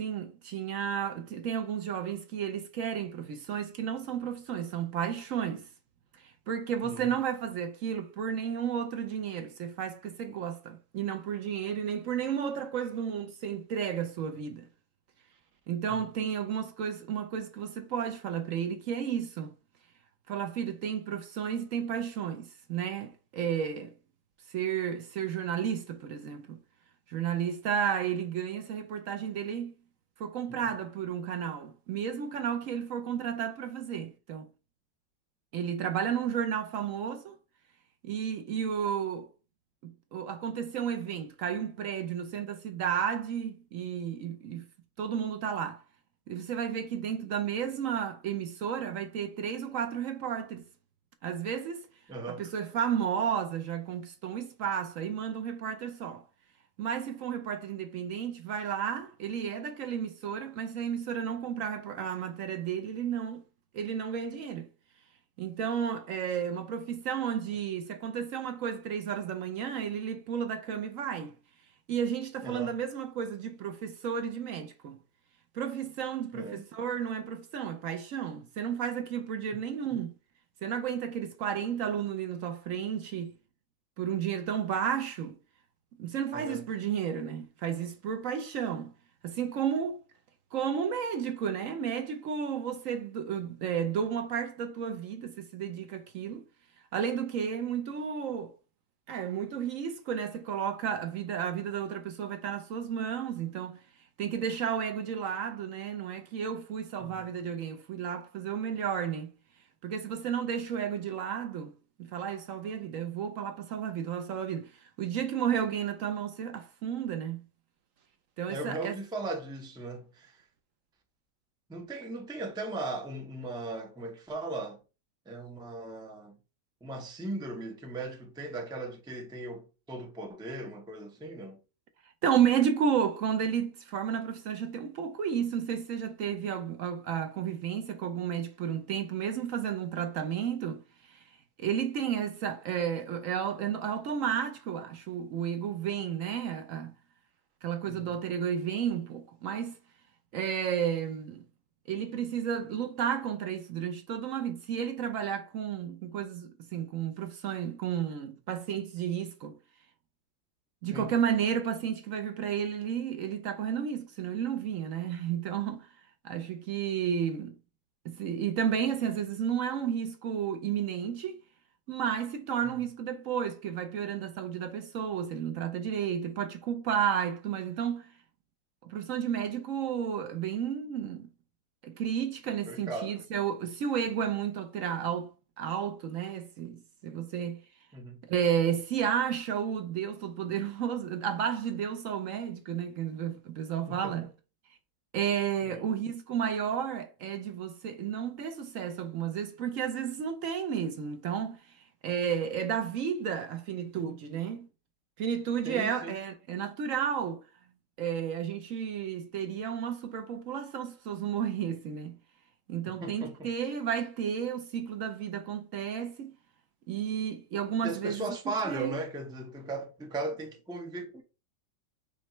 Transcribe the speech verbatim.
Sim, tinha, tem alguns jovens que eles querem profissões que não são profissões, são paixões. Porque você não Uhum. vai fazer aquilo por nenhum outro dinheiro, você faz porque você gosta, e não por dinheiro e nem por nenhuma outra coisa do mundo, você entrega a sua vida. Então, Uhum. tem algumas coisas, uma coisa que você pode falar para ele que é isso. Falar, filho, tem profissões e tem paixões, né? É, ser, ser jornalista, por exemplo. Jornalista, ele ganha se a reportagem dele for comprada por um canal, mesmo o canal que ele for contratado para fazer. Então, ele trabalha num jornal famoso e, e o, o- aconteceu um evento, caiu um prédio no centro da cidade e, e- e todo mundo tá lá. E você vai ver que dentro da mesma emissora vai ter três ou quatro repórteres. Às vezes a Aham. pessoa é famosa, já conquistou um espaço, aí manda um repórter só. Mas se for um repórter independente, vai lá, ele é daquela emissora, mas se a emissora não comprar a repor- a matéria dele, ele não, ele não ganha dinheiro. Então, é uma profissão onde se acontecer uma coisa três horas da manhã, ele, ele pula da cama e vai. E a gente está falando da Aham. mesma coisa de professor e de médico. Profissão de É. professor não é profissão, é paixão. Você não faz aquilo por dinheiro nenhum. Você não aguenta aqueles quarenta alunos ali na tua frente por um dinheiro tão baixo. Você não faz isso Aham. por dinheiro, né? Faz isso por paixão. Assim como como médico, né? Médico, você do- é, doa uma parte da tua vida, você se dedica àquilo. Além do que, é muito, é muito risco, né? Você coloca a vida, a vida da outra pessoa vai estar nas suas mãos, então tem que deixar o ego de lado, né? Não é que eu fui salvar a Uhum. vida de alguém, eu fui lá para fazer o melhor, né? Porque se você não deixa o ego de lado e falar, ah, eu salvei a vida, eu vou para lá para salvar a vida, eu vou salvar a vida. O dia que morrer alguém na tua mão, você afunda, né? Então, É, essa, eu já ouvi essa... falar disso, né? Não tem, não tem até uma, um- uma, como é que fala? É uma, uma síndrome que o médico tem, daquela de que ele tem o, todo o poder, uma coisa assim, não? Então, o médico, quando ele se forma na profissão, já tem um pouco isso. Não sei se você já teve algum- a, a convivência com algum médico por um tempo, mesmo fazendo um tratamento, ele tem essa. É, é, au- é no- é automático, eu acho. O, o ego vem, né? A- aquela coisa do Uhum. alter ego aí vem um pouco. Mas é, ele precisa lutar contra isso durante toda uma vida. Se ele trabalhar com, com coisas assim, com profissões, com pacientes de risco. De qualquer Sim. maneira, o paciente que vai vir para ele, ele, ele está correndo risco, senão ele não vinha, né? Então, acho que. se- E também, assim, às vezes não é um risco iminente, mas se torna um Uhum. risco depois, porque vai piorando a saúde da pessoa, se ele não trata direito, ele pode te culpar e tudo mais. Então, a profissão de médico é bem crítica nesse sentido. Complicado. Se, é o se o ego é muito altera- al- alto, né? Se, se você Uhum. é, se acha o Deus Todo-Poderoso, abaixo de Deus só o médico, né? Que o pessoal fala. É, o Uhum. risco maior é de você não ter sucesso algumas vezes, porque às vezes não tem mesmo. Então, é, é da vida a finitude, né? Finitude é, Sim, sim. é, é natural. É, a gente teria uma superpopulação se as pessoas não morressem, né? Então tem que ter, vai ter, o ciclo da vida acontece e, e E algumas as vezes pessoas você falham, né? Quer dizer, o cara, o cara tem que conviver com.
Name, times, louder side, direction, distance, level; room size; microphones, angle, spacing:
voice 1, 0.0-5.7 6.2-14.7 15.7-19.5 20.3-23.9 24.5-26.6 27.1-29.7 30.2-34.5 35.5-37.4 38.0-39.3 40.1-44.7 45.0-45.8 46.3-50.7 51.2-51.8 52.3-56.2 56.8-63.4 63.7-64.7 65.4-71.4 71.9-75.0 75.5-80.1 80.6-83.3 84.0-85.4 86.0-88.9 89.2-90.0 90.5-96.4 96.9-98.5 99.1-103.8 104.2-109.3 109.8-111.7 112.1-117.4 118.4-118.9 132.2-140.8 141.1-141.2 141.6-146.9 147.6-149.8 150.3-151.4 151.9-159.6 160.8-165.9 166.2-167.6 168.0-171.4 171.9-178.1 178.8-181.3 181.8-185.3 185.6-187.6 188.3-194.3 195.1-201.6 202.0-204.7 205.2-207.4 208.0-212.1 212.7-216.4 216.9-219.0, right 8 dB, 65° right, 0.8 m, -32 dB
voice 2, 15.9-16.3 30.5-30.7 52.1-52.4 72.4-72.7 76.3-76.6 86.3-86.6 107.0-107.3 118.5-120.4 121.7-124.8 125.3-126.4 126.8-131.6 147.9-148.2 160.9-161.1 172.6-172.7 182.7-183.2 187.9-188.2 193.9-194.1 195.6-195.9 205.6-206.2 212.8-213.5 217.8-221.2, right 2 dB, 5° right, 0.4 m, -38 dB
5.1 x 3.2 x 3.1 m
omnidirectional pair, 1.8 m